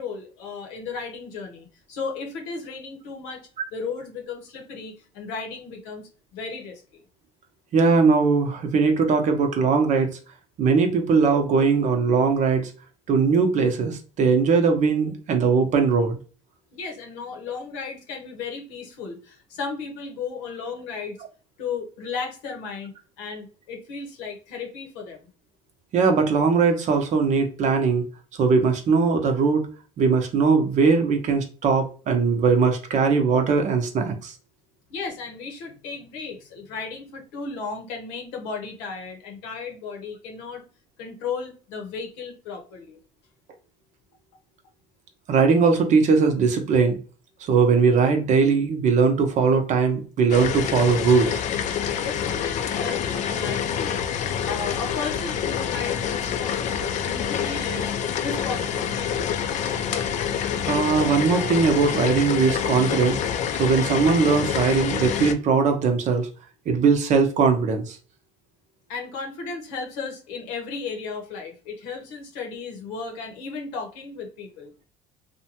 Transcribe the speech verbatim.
role uh, in the riding journey. So if it is raining too much, the roads become slippery and riding becomes very risky. Yeah, now if we need to talk about long rides, many people love going on long rides to new places. They enjoy the wind and the open road. Yes, and no, long rides can be very peaceful. Some people go on long rides to relax their mind, and it feels like therapy for them. Yeah, but long rides also need planning. So we must know the route, we must know where we can stop, and we must carry water and snacks. Yes, and we should take breaks. Riding for too long can make the body tired, and tired body cannot control the vehicle properly. Riding also teaches us discipline. So when we ride daily, we learn to follow time, we learn to follow rules. Discipline helps in life too. Uh, a person who rides responsibly usually lives responsibly. Uh, one more thing about riding is confidence. So when someone learns riding, they feel proud of themselves. It builds self-confidence. And confidence helps us in every area of life. It helps in studies, work, and even talking with people.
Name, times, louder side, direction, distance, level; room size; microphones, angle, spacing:
voice 1, 0.0-7.0 16.7-21.2 21.6-25.3 34.9-40.6 41.0-43.0 51.9-59.3 68.9-74.7, left 5 dB, 85° left, 0.9 m, -35 dB
voice 2, 7.7-10.1 10.6-12.7 13.1-16.2 25.9-28.0 28.4-29.7 30.0-34.3 45.3-47.0 47.4-51.4 60.7-63.2 63.6-66.3 66.7-68.0, right 5 dB, 50° right, 0.7 m, -20 dB
sound 1, 50.3-65.3, left 8 dB, 50° left, 0.4 m, -27 dB
2.7 x 2.2 x 2.8 m
supercardioid pair, 85°, 15 cm